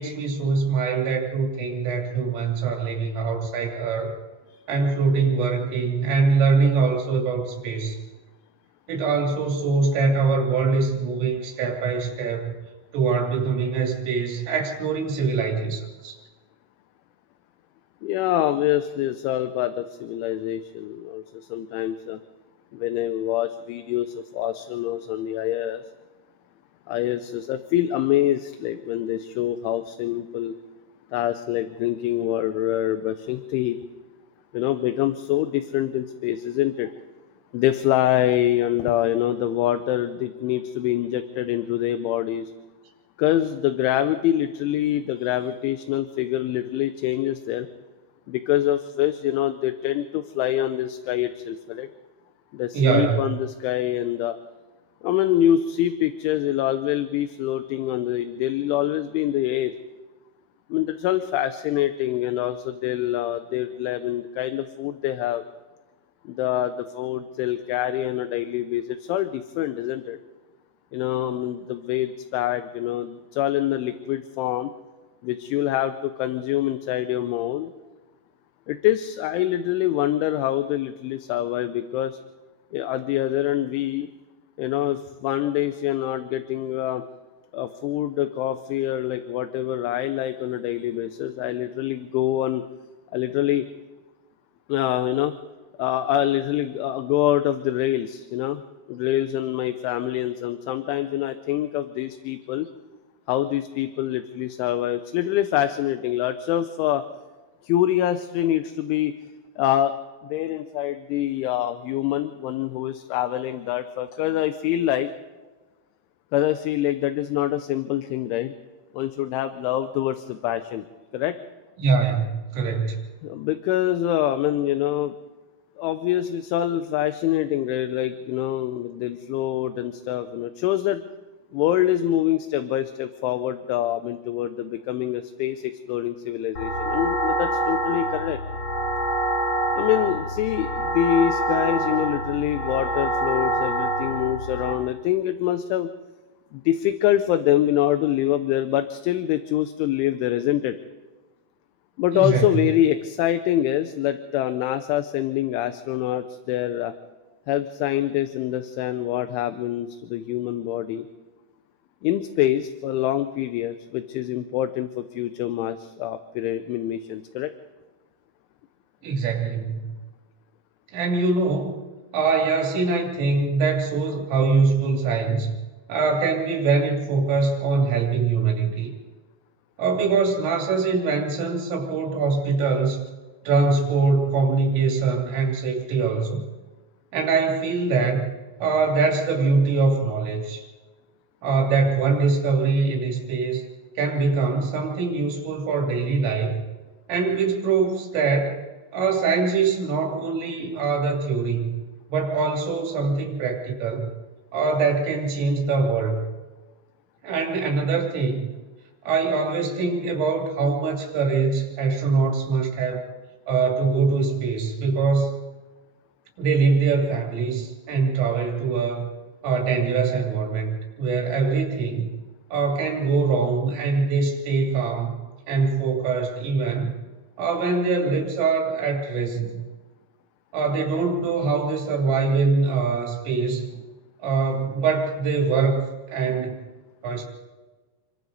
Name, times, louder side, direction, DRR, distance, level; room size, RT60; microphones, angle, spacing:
voice 1, 0.0-4.1 4.7-8.0 8.9-12.5 12.9-16.2 52.7-53.2 121.8-123.0 152.1-152.7 169.0-170.0 170.9-171.8 172.1-175.6 175.9-178.9 179.8-183.1 183.5-186.4 187.1-188.3 188.6-190.7 191.4-193.6 194.0-196.6 197.1-198.6 198.9-201.8 202.1-204.1 204.5-206.3 207.2-208.5 209.1-213.1 213.5-215.4 216.4-219.1 219.4-222.1 222.5-225.2 225.5-226.9 227.4-229.7 230.5-233.8 234.2-236.5 237.0-237.3, right 4 dB, 90° right, 0 dB, 5.3 m, -23 dB
voice 2, 18.0-21.2 21.5-22.2 22.7-25.8 26.9-30.5 31.1-33.8 34.5-36.9 37.5-42.5 43.2-47.7 48.3-51.9 52.5-54.4 55.0-59.7 60.7-65.4 66.3-70.2 70.9-74.7 75.2-77.7 78.7-82.2 82.7-84.1 84.6-87.0 87.5-92.6 93.1-93.7 94.7-95.3 95.8-98.6 98.9-102.7 103.3-107.0 107.6-109.1 109.6-109.9 110.3-115.1 116.3-118.5 118.9-120.8 121.1-121.4 123.2-125.2 125.8-131.0 131.5-138.4 139.8-145.9 146.5-150.8 152.0-156.9 157.5-161.1 162.0-167.5, left 13 dB, 80° left, 10 dB, 3.1 m, -25 dB
sound 1, 136.5-144.7, right 1 dB, 40° left, 1.9 m, -26 dB
28.5 x 22.5 x 4.1 m, 1.2 s
omnidirectional pair, 5.6 m